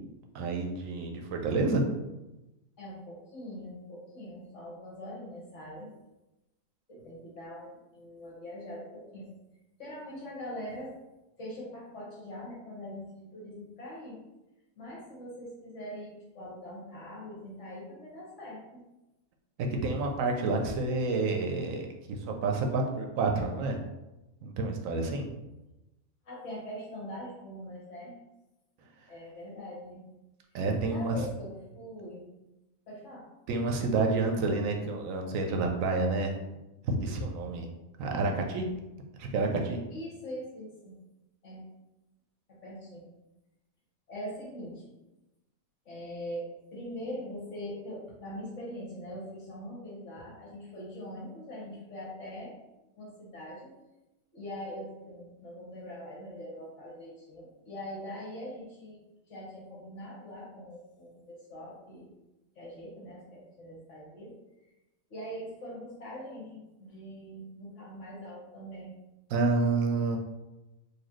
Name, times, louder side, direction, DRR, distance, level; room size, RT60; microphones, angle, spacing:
voice 1, 0.3-1.9 19.7-23.8 24.4-25.2 30.5-31.2 33.5-36.3 36.8-37.7 38.0-38.7 39.2-39.8 69.3-70.2, right 3 dB, 75° right, 2 dB, 0.9 m, -29 dB
voice 2, 2.8-5.9 6.9-9.3 9.8-11.0 11.4-14.2 14.7-18.8 25.2-25.4 26.2-28.1 29.1-30.0 30.8-32.2 32.9-33.3 39.9-41.0 41.4-41.6 42.5-43.1 44.1-44.9 45.8-52.5 53.0-53.8 54.3-62.1 62.5-64.3 65.1-68.9, equal, 60° left, -5 dB, 1.5 m, -42 dB
4.1 x 2.6 x 3.0 m, 0.99 s
omnidirectional pair, 1.5 m